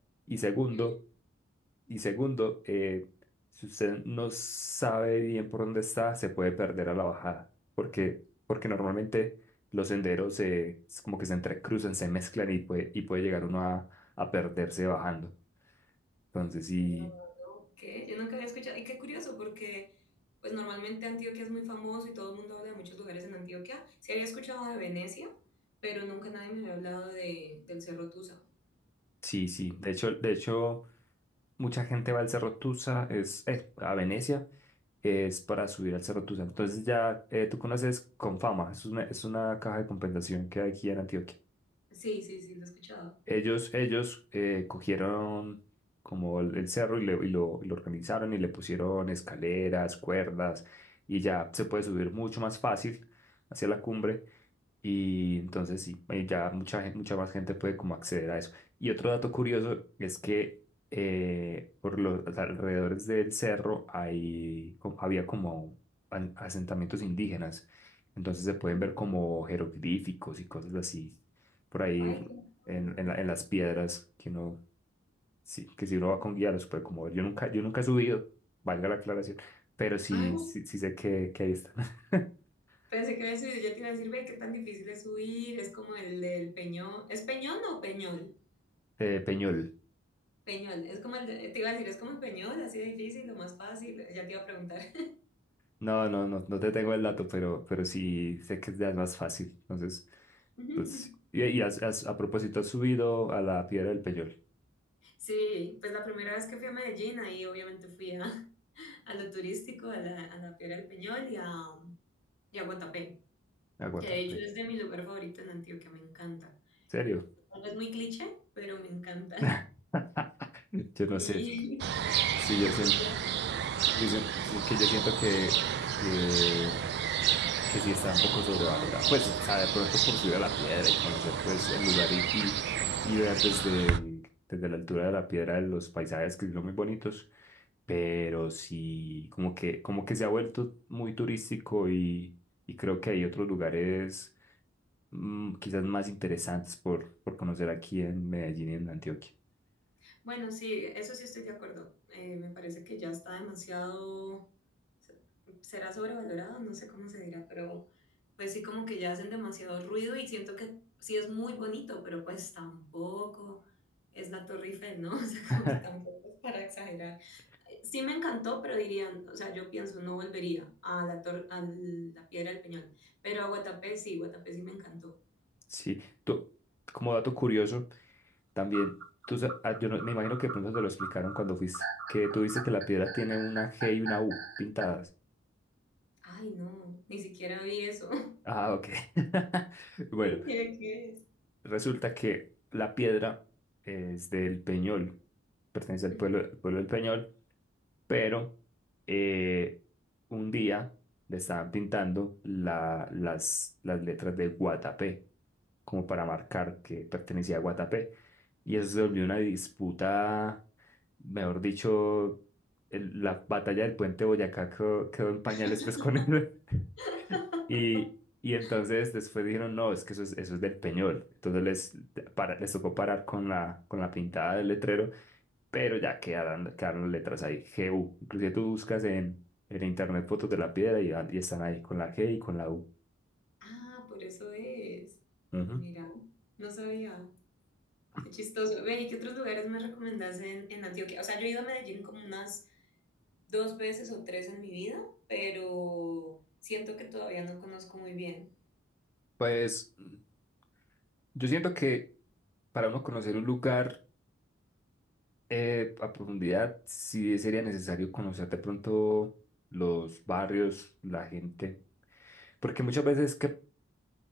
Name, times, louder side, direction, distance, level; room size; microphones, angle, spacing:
voice 1, 0.3-0.9 1.9-3.0 3.6-7.4 7.8-8.1 8.5-9.3 9.7-15.3 16.3-17.1 29.2-30.8 31.6-34.4 35.0-41.2 43.3-45.5 46.1-53.0 53.5-54.2 54.8-60.5 60.9-65.7 66.1-71.1 71.7-72.2 72.7-74.6 75.5-78.2 78.6-80.4 80.7-82.2 89.0-89.7 95.8-100.0 100.3-100.4 100.8-101.1 101.3-104.3 113.8-114.0 116.9-117.2 119.4-119.6 119.9-120.2 120.5-121.4 122.4-122.9 124.0-125.5 126.0-126.9 127.7-132.5 133.0-134.2 134.5-137.6 137.9-142.3 142.8-144.3 145.1-147.0 147.4-149.3 165.5-165.8 175.7-176.4 176.9-178.0 178.6-178.9 179.3-185.1 188.5-190.4 191.6-192.4 192.7-193.3 193.9-195.1 195.9-197.2 198.1-198.5 199.1-199.7 200.3-200.9 201.3-205.1 205.9-208.0 208.7-210.6 211.2-212.3 212.9-216.4 216.7-216.8 217.7-218.0 218.4-222.0 222.4-225.4 225.7-229.3 229.7-232.8 235.5-235.8 238.1-238.2 249.4-250.2 251.3-252.0 252.7-253.9 255.5-259.3 259.7-261.7 262.2-263.5, left 1 dB, 15° left, 0.6 m, -32 dB
voice 2, 16.8-19.9 20.4-25.3 25.8-28.4 29.7-29.8 41.9-43.1 68.5-68.8 72.0-73.2 76.1-76.2 80.1-80.5 82.9-88.3 90.5-95.2 100.6-101.1 105.0-108.5 108.7-111.9 112.5-113.2 114.0-116.5 117.5-119.6 121.1-121.9 122.3-123.3 123.9-124.2 150.0-154.4 155.6-157.8 158.4-163.6 164.1-175.1 186.2-188.3 190.1-191.2 196.1-196.4 208.9-209.0 215.4-216.3 217.0-218.1 218.6-218.8 233.6-235.1 235.7-236.2 236.6-237.3 238.2-242.6 243.5-246.4 246.6-248.5, left 2 dB, 75° left, 2.9 m, -39 dB
sound 1, 121.8-134.0, right 10 dB, 60° right, 0.4 m, -30 dB
sound 2, 178.7-184.9, right 5 dB, 75° right, 0.9 m, -39 dB
9.5 x 5.7 x 2.7 m
head